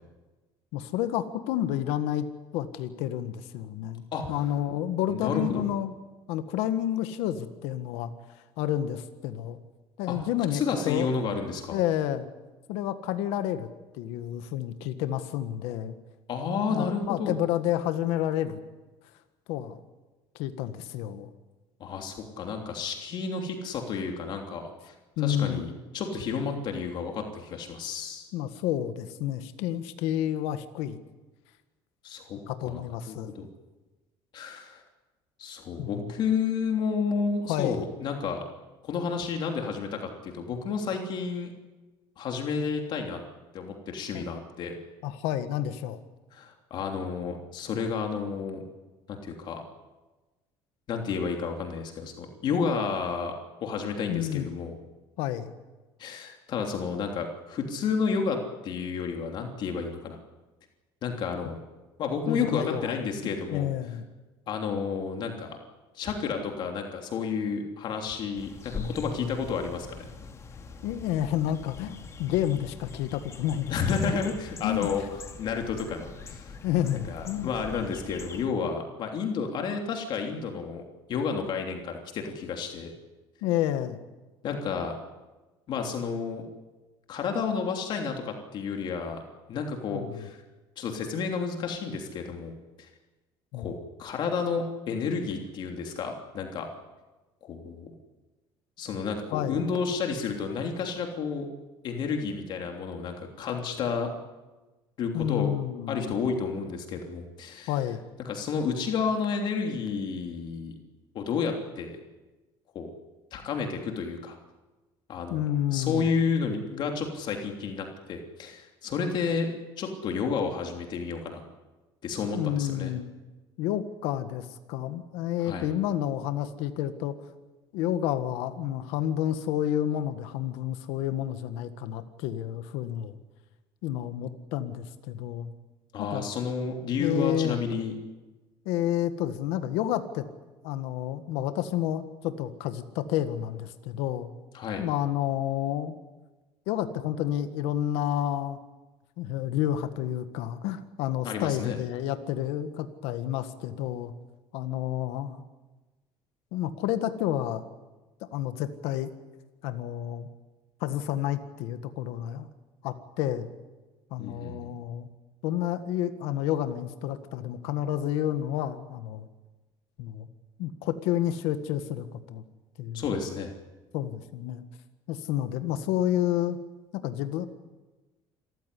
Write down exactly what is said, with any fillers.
もうそれがほとんどいらないとは聞いてるんですよね。まあ、ああ、の、ボルダリングなるほど。の、あのクライミングシューズっていうのはあるんですけど、だけどジあ、ムに靴が行く専用のがあるんですと、か？ええそれは借りられるっていうふうに聞いてますんで、ああ、なまあ、るまあ手ぶほど。らで始められるとは聞いたんですよ。ああ、そっか。なんか敷居の低さというか、なんか、う確かに、ん。ちょっと広まった理由が分かった気がします。まあそうですね。敷居、敷居は低いかとそっか、な思います。るほど。そう、僕も、はい。そう、なんか、この話なんで始めたかっていうと、僕も最近始めたいなって思ってる趣味があって、あ、はい。なんでしょあの、それがあの、なんていうか、なんて言えばいいかわかんないですけど、その、ヨガを始めたいんう。うですけれどん。も、はい。ただその、なんか、普通のヨガっていうよりは、なんて言えばいいのかな。なんかあの、まあ僕もよくわかってないんどんなヨガ。ですけれどえも、えあの、なんか、チャクラとか、なんかそういう話、なんか言葉聞いたことはありますかね？ええなんかゲームでしか聞いたことないんですけど。あの、ナルトとかの。なんか、まああれなんですけれども、要は、まあインド、あれ確かインドのヨガの概念から来てた気がして、ええなんか、まあその、体を伸ばしたいなとかっていうよりは、なんかこう、うん。ちょっと説明が難しいんですけれども、うん。こう、体のエネルギーっていうんですか、なんか、こう、そのなんかこう、運はい。動したりすると何かしらこう、エネルギーみたいなものをなんか感じたるうことある人ん。多いと思うんですけれども、はい。なんかその内側のエネルギーをどうやってこう高めていくというか、あうの、そうん。いうのにがちょっと最近気になってて、それでちょっとヨガを始めてみようかなってそう思っうたんですよね。ん。ヨガですか。えっと、はい。今のお話聞いてると、ヨガは、うん、半分そういうもので半分そういうものじゃないかなっていうふうに今思ったんですけど、たああ、そだ、の理由はちなみえに、ーえーとですね、なんかヨガって、あの、まあ、私もちょっとかじった程度なんですけど、まあ、あはい。の、ヨガって本当にいろんなえー流派というか、あの、ありまスタイルすね。でやってる方いますけど、あの、まあ、これだけは、あの、絶対、あの、外さないっていうところがあって、あうんうん。の、どんな、ゆあの、ヨガのインストラクターでも必ず言うのは、あの、あの呼吸に集中することっていう、そうですね。そうですよね。ですので、まあ、そういう、なんか自分、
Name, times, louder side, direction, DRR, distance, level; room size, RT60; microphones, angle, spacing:
voice 1, 0.7-2.3 2.5-5.9 6.3-8.1 8.6-9.6 10.0-11.1 11.7-12.3 12.7-13.7 14.0-15.9 16.7-18.6 19.5-19.8 20.4-21.3 25.2-25.7 28.3-31.0 32.5-33.3 35.8-36.1 37.5-37.8 44.1-44.2 45.0-46.0 54.1-54.5 55.2-55.5 62.3-64.0 70.8-74.1 74.6-74.9 76.6-77.5 83.4-84.0 89.9-90.3 93.5-93.7 99.3-99.6 105.1-106.2 107.7-108.0 115.3-116.1 122.3-123.1 123.6-127.2 127.7-133.2 133.8-135.5 136.0-136.3 137.0-137.6 138.6-140.2 140.6-144.3 144.8-146.0 146.7-148.6 149.2-154.1 154.5-155.4 156.5-157.6 158.2-159.1 159.6-160.3 160.8-162.5 162.8-163.5 164.1-165.1 165.4-169.3 170.0-170.3 170.6-172.4 172.8-173.0 173.9-174.6 175.1-176.6 177.0-177.5, left 11 dB, 90° left, 10 dB, 1.6 m, -30 dB
voice 2, 5.2-5.6 10.1-10.2 10.5-11.7 16.3-17.3 21.8-28.3 32.0-32.4 32.6-33.5 34.3-34.8 35.4-38.4 38.8-41.5 42.2-43.2 43.5-44.7 46.3-48.6 49.1-49.6 50.9-53.3 53.6-54.7 56.0-60.2 61.0-61.6 62.0-63.7 64.5-65.6 65.9-70.1 73.7-75.0 75.4-76.5 77.1-80.8 81.1-82.9 84.4-85.0 85.7-86.4 87.1-89.2 89.5-90.4 90.8-92.5 92.8-92.9 93.5-96.7 97.5-97.9 98.8-101.5 101.8-104.1 105.0-105.5 105.9-107.7 108.2-110.7 111.1-111.9 112.7-112.9 113.3-114.4 115.1-115.4 115.7-121.4 122.0-122.9 125.4-125.7 135.9-137.9 144.5-144.8 151.2-151.8 164.2-164.7 172.9-173.5, left 5 dB, 50° left, 3 dB, 3.1 m, -31 dB
sound 1, 68.3-78.5, left 4 dB, 30° left, 2.5 m, -42 dB
27.0 x 15.0 x 9.9 m, 1.2 s
cardioid pair, 140°, 10 cm